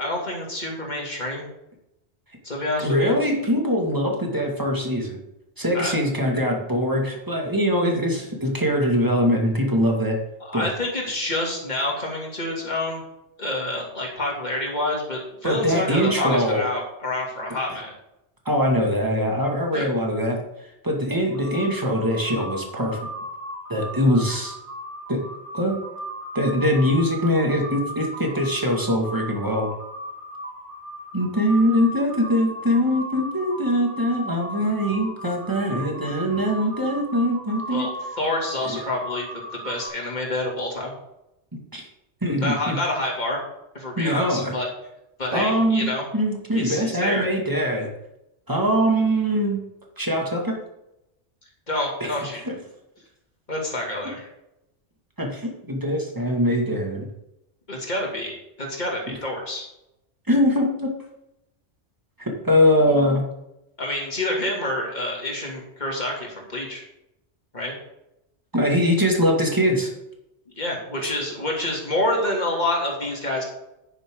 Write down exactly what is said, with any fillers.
I don't think it's super mainstream, to be honest with you. Really? People loved it that first season. Second I, season kind of got boring, but you know, it, it's, it's character development and people love that. I But think it's just now coming into its own, uh, like popularity wise. But but Vinland that Saga, the manga's been intro, out around for a hot minute. oh, I know that. I, I I read a lot of that. But the in, the intro to that show was perfect. The it was the uh, that that music, man. It, it, it fit this show so freaking well. Well, Thor is also probably the, the best anime dad of all time. Not not a high bar, if we're being honest, No, but but hey, you um, know, hmm, he's he's best there. anime dad. Um, Shao Tucker. Don't don't you? Let's not go there. The best anime dad. It's gotta be. It's gotta be Thor's. uh, I mean, it's either him or uh, Ishin Kurosaki from Bleach, right? like, he, he just loved his kids. Yeah, which is which is more than a lot of these guys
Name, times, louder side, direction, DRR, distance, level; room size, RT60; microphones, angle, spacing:
voice 1, 0.0-1.5 2.4-3.1 5.7-5.9 10.4-13.0 13.4-17.9 19.7-19.9 37.7-37.9 38.2-40.9 42.4-43.4 43.7-44.7 45.2-46.0 46.5-47.3 51.7-52.4 53.5-54.3 57.7-59.7 63.8-66.8 67.5-67.8 70.6-73.4, left 1 dB, 40° left, -2 dB, 3.0 m, -27 dB
voice 2, 2.8-5.2 5.6-10.2 10.5-10.7 15.4-16.6 18.5-23.0 23.7-24.6 25.1-25.2 25.5-25.8 26.3-29.7 31.1-37.9 38.6-38.8 41.5-41.9 42.2-42.8 44.0-44.5 45.3-47.9 48.5-49.6 50.0-50.6 52.0-52.1 52.4-52.6 55.2-57.1 59.1-59.2 60.3-60.9 62.2-63.2 68.5-69.9, equal, 15° right, 0 dB, 2.2 m, -22 dB
sound 1, 21.3-39.9, right 1 dB, 80° right, 3.9 m, -36 dB
10.0 x 9.9 x 3.9 m, 0.87 s
omnidirectional pair, 1.2 m